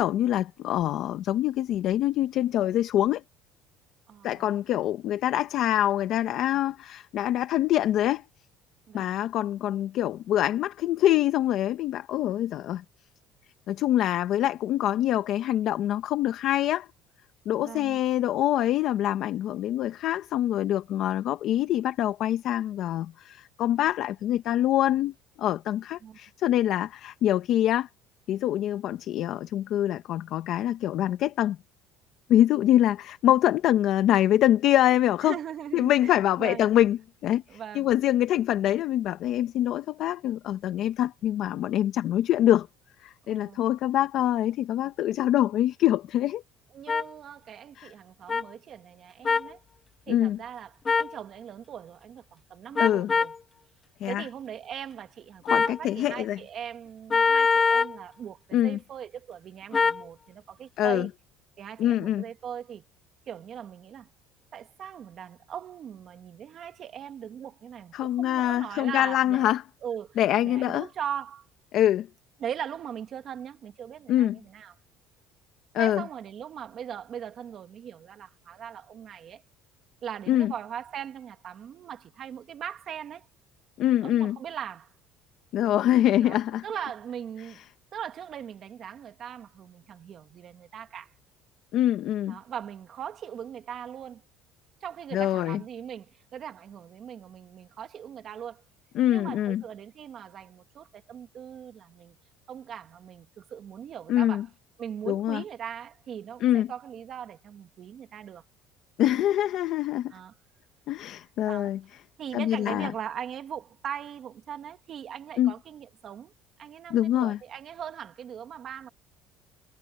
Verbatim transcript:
kiểu như là, ờ, giống như cái gì đấy nó như trên trời rơi xuống ấy. Lại Ờ. còn, kiểu, người ta đã chào, người ta đã đã đã thân thiện rồi ấy, mà Vâng. á còn còn, kiểu, vừa ánh mắt khinh khi xong rồi ấy, mình bảo: "Ôi, ôi giời ơi!" Nói chung là với lại cũng có nhiều cái hành động nó không được hay á, đỗ Vâng. xe đỗ ấy làm làm ảnh hưởng đến người khác, xong rồi được, ờ, góp ý thì bắt đầu quay sang và combat lại với người ta luôn, ở tầng khách. Vâng. Cho nên là nhiều khi á, ví dụ như bọn chị ở chung cư lại còn có cái là, kiểu, đoàn kết tầng. Ví dụ như là mâu thuẫn tầng, ờ, này với tầng kia, em hiểu không? Thì mình phải bảo vệ tầng Vâng. mình, đấy. Nhưng Vâng. mà riêng cái thành phần đấy là mình bảo: "Ê, em xin lỗi các bác, ừ, ở tầng em thật, nhưng mà bọn em chẳng nói chuyện được, nên là thôi các bác, ơ, ấy thì các bác tự trao đổi." Kiểu thế. Như, ơ, cái anh chị hàng xóm mới chuyển về nhà em ấy, thì thật Ừm. ra là anh chồng thì anh lớn tuổi rồi, anh được khoảng tầm năm mươi tuổi Ừ. rồi. Thế Thế thì à? hôm đấy em và chị hàng xóm Khoảng cách khách thế thì hệ hai rồi. chị em hai chị em là buộc cái dây Ừm. phơi ở trước cửa, vì nhà em ở tầng một thì nó có cái Ừ. cây, thì hai chị em Ừm, buộc cái ừm. dây phơi. Thì, kiểu như là, mình nghĩ là tại sao một đàn ông mà nhìn thấy hai chị em đứng buộc như này mà cũng Không, không nỡ a, nói không ga là lăng để hả? ừ, Để để anh ấy anh giúp đỡ. cho. Ừ. Đấy là lúc mà mình chưa thân nhá, mình chưa biết người ta Ừm. như thế nào. Thế Ừ. xong rồi đến lúc mà bây giờ bây giờ thân rồi mới hiểu ra là hóa ra là ông này ấy, là đến cái Ừm. vòi hoa sen trong nhà tắm mà chỉ thay mỗi cái bát sen ấy, Ừm, ông còn ừm. không biết làm. Rồi. Đó, tức là mình tức là trước đây mình đánh giá người ta mặc dù mình chẳng hiểu gì về người ta cả. Ừm, ừm. Đó, và mình khó chịu với người ta luôn, trong khi người ta chả làm Rồi. gì với mình, người ta chẳng ảnh hưởng đến mình mà mình mình khó chịu với người ta luôn. Nhưng Ừm, mà thực ừm. sự là đến khi mà dành một chút cái tâm tư là mình thông cảm và mình thực sự muốn hiểu người ta và Ừm. mình muốn Đúng rồi. quý người ta ấy, thì nó cũng sẽ Ừm. có cái lý do để cho mình quý người ta được. Đó. Đó, Rồi, thì cho bên nên cạnh cái là việc là anh ấy vụng tay, vụng chân ấy, thì anh lại Ừm. có kinh nghiệm sống. Anh ấy năm mươi Đúng tuổi rồi. thì anh ấy hơn hẳn cái đứa mà ba mà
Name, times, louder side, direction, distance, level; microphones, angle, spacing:
voice 1, 0.0-3.2 4.2-8.2 8.9-12.8 13.7-16.9 17.4-25.1 25.4-27.9 28.3-31.6 32.3-35.3 35.7-42.7 43.0-46.4 47.8-47.9 50.1-50.4 52.8-53.1 54.0-54.2 55.5-56.4 58.5-58.8 60.8-61.1 61.8-62.2 67.9-69.6 70.2-70.9 71.7-72.1 74.1-74.4 75.7-76.0 80.3-80.5 83.8-84.4 85.5-86.6 91.7-92.4 95.1-95.6 98.9-99.6 104.1-104.5 105.1-105.4 106.4-106.7 109.0-110.1 110.9-111.8 112.3-112.9 115.4-115.5 116.9-117.4, left 12 dB, 50° left, 1.0 m, -25 dB
voice 2, 4.1-4.5 8.9-9.2 17.6-18.0 26.0-26.2 35.2-36.7 37.5-37.9 43.3-43.6 46.7-49.6 50.1-53.3 54.1-61.1 61.6-62.8 63.3-64.1 64.5-69.5 69.8-70.2 70.4-71.5 72.4-74.7 75.8-79.4 80.0-83.3 84.0-84.9 86.2-86.4 86.6-87.6 87.9-91.1 92.3-94.2 94.8-98.6 99.1-102.2 102.5-104.5 104.8-108.4 110.1-110.3 111.5-111.7 112.2-116.3 116.6-118.9, right 9 dB, 40° right, 2.0 m, -40 dB
sound 1, 46.9-47.0 48.3-48.4 49.2-49.5 50.8-51.1 52.7-53.4 55.5-55.8 57.1-58.0 59.7-60.0, left 5 dB, 20° left, 0.3 m, -23 dB
cardioid pair, 150°, 0 cm